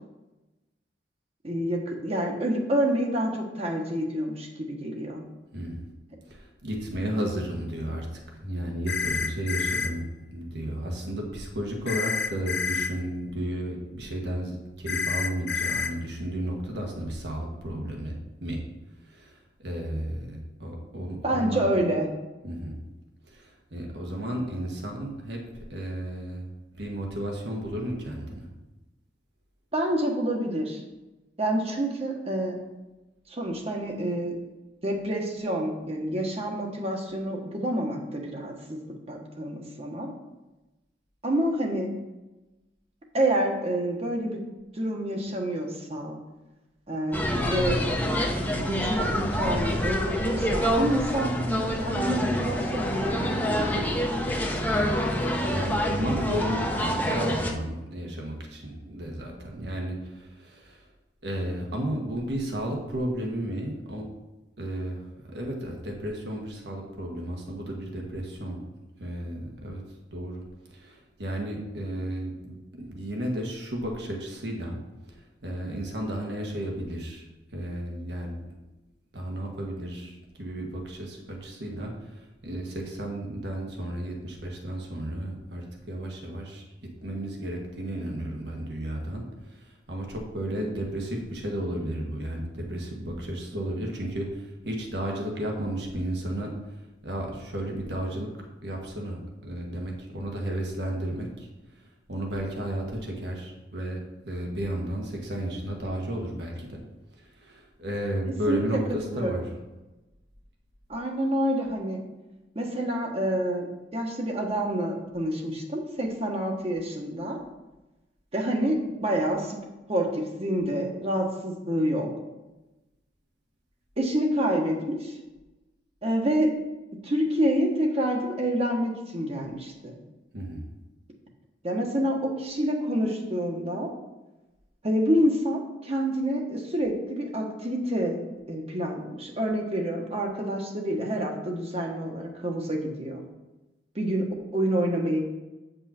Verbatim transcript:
Eee, yakı yani, öyle ölmeyi daha çok tercih ediyormuş gibi geliyor. Hımm. Gitmeye hazırım diyor artık. Yani yeterince yaşadım diyor. Aslında psikolojik olarak da düşündüğü bir şeyden z keyif alamayacağını düşündüğü nokta da aslında bir sağlık problemi mi? Eee, o o Bence ondan öyle. Hı hı. Eee, o zaman insan hep, eee, bir motivasyon bulur mu kendine? Bence bulabilir. Yani, çünkü, eee, sonuçta, hani, eee, depresyon, yani, yaşam motivasyonu bulamamak da bir rahatsızlık baktığımız zaman. Ama, hani, eğer, eee, böyle bir durum yaşamıyorsa, eee, ve, eee, gözünü kurtarmayı You özlüyorsa go o insan go with the go with the and you or five people Yaşamak için de zaten. Yani, eee, ama bu bir sağlık problemi mi? O, eee, evet, evet, depresyon bir sağlık problemi. Aslında bu da bir depresyon. Eee, evet, doğru. Yani, eee, yine de şu bakış açısıyla, eee, insan daha ne yaşayabilir, eee, yani daha ne yapabilir gibi bir bakış açısı açısıyla, eee, seksenden sonra, yetmiş beşten sonra artık yavaş yavaş gitmemiz gerektiğine inanıyorum ben dünyadan. Ama çok böyle depresif bir şey de olabilir bu, yani depresif bir bakış açısı da olabilir. Çünkü hiç dağcılık yapmamış bir insana, "Ya, şöyle bir dağcılık yapsana." eee, demek, onu da heveslendirmek, onu belki hayata çeker ve, eee, bir yandan seksen yaşında dağcı olur belki de. Eee, böyle bir Kesinlikle noktası da var. katılıyorum. Aynen öyle, hani. Mesela, eee, yaşlı bir adamla tanışmıştım, seksen altı yaşında ve, hani, bayağı sportif, zinde, rahatsızlığı yok. Eşini kaybetmiş, eee, ve Türkiye'ye tekrardan evlenmek için gelmişti. Hı hı. Ya, mesela o kişiyle konuştuğumda, hani, bu insan kendine sürekli bir aktivite, eee, planlamış. Örnek veriyorum, arkadaşlarıyla her hafta düzenli olarak havuza gidiyor. Bir gün o oyun oynamaya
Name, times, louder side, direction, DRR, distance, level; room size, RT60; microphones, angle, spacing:
voice 1, 1.4-5.2 21.2-22.1 29.7-30.8 31.4-32.6 33.3-34.3 34.8-40.1 41.2-41.9 43.1-44.4 44.7-46.2 46.9-47.8 48.5-54.1 108.5-108.6 109.1-109.4 110.9-112.0 112.5-113.7 113.9-117.4 118.3-119.6 119.9-122.1 124.0-125.1 126.0-126.5 127.0-130.0 131.6-133.9 134.8-138.2 138.5-143.2 143.9-144.3 144.5-145.3, right 1 dB, 35° right, 1 dB, 1.3 m, -28 dB
voice 2, 6.3-8.1 8.4-10.0 10.3-18.1 18.4-18.6 19.1-21.7 22.4-22.7 23.3-25.4 25.7-26.5 26.7-28.5 54.6-60.8 61.2-64.0 64.6-65.0 65.3-68.6 69.0-69.8 70.1-70.4 70.7-74.8 75.4-77.2 77.5-78.5 79.1-86.6 87.0-89.2 89.6-96.5 97.0-98.3 98.6-101.5 102.1-104.0 104.2-106.8 107.3-109.4 130.3-130.6, right 1 dB, 65° right, 0 dB, 1.7 m, -33 dB
sound 1, 8.9-9.9 11.9-12.9 14.9-15.9, left 5 dB, 65° left, 0.7 m, -28 dB
sound 2, 47.1-57.5, equal, 10° left, 0.8 m, -27 dB
8.7 x 5.5 x 4.3 m, 1.0 s
head